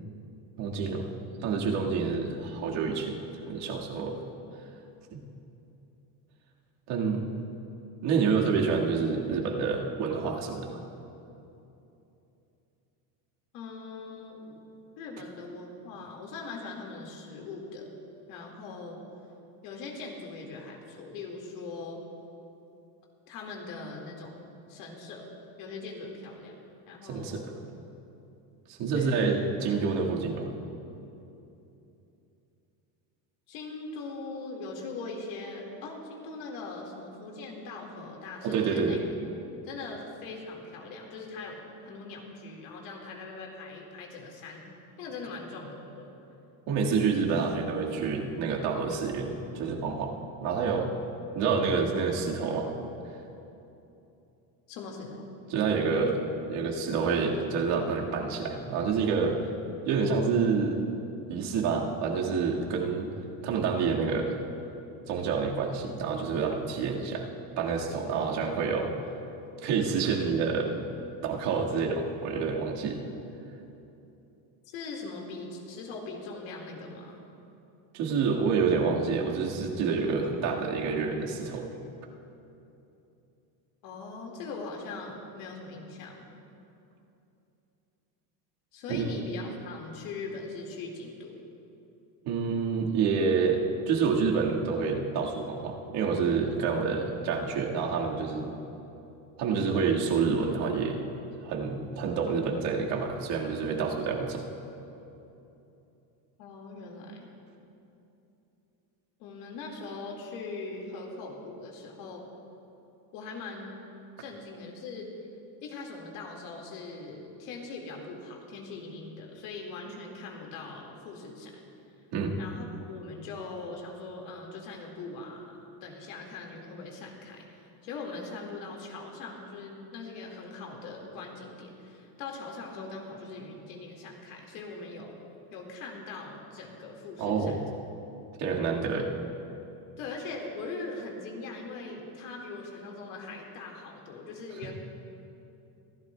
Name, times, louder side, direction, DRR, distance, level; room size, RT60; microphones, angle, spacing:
voice 1, 0.6-1.1 1.4-4.2 5.1-5.2 6.9-7.2 8.0-10.8 27.0-27.4 28.7-30.5 38.4-39.0 46.7-50.1 50.4-50.9 51.4-52.7 55.5-56.2 56.5-59.4 59.9-60.8 61.3-63.1 63.4-64.4 65.1-67.3 67.6-68.9 69.6-70.7 71.2-73.0 77.9-81.7 88.9-89.1 92.3-93.6 93.9-98.5 99.4-101.0 101.4-104.4 122.1-122.4 137.2-137.6 138.4-139.1, right 5 dB, 65° right, -1 dB, 2.0 m, -28 dB
voice 2, 13.5-14.7 15.0-17.9 18.3-19.0 19.6-22.0 23.3-24.4 24.7-25.3 25.6-26.6 26.9-27.6 29.0-29.1 33.5-39.0 39.7-44.7 45.0-46.1 54.7-55.3 74.7-77.2 83.8-86.2 88.7-91.4 106.4-107.3 109.2-112.2 113.1-113.8 114.2-115.1 115.6-121.6 122.4-135.2 135.5-137.7 140.0-144.7, left 3 dB, 80° left, 0 dB, 2.2 m, -41 dB
25.0 x 12.0 x 2.3 m, 2.9 s
supercardioid pair, 125°, 45 cm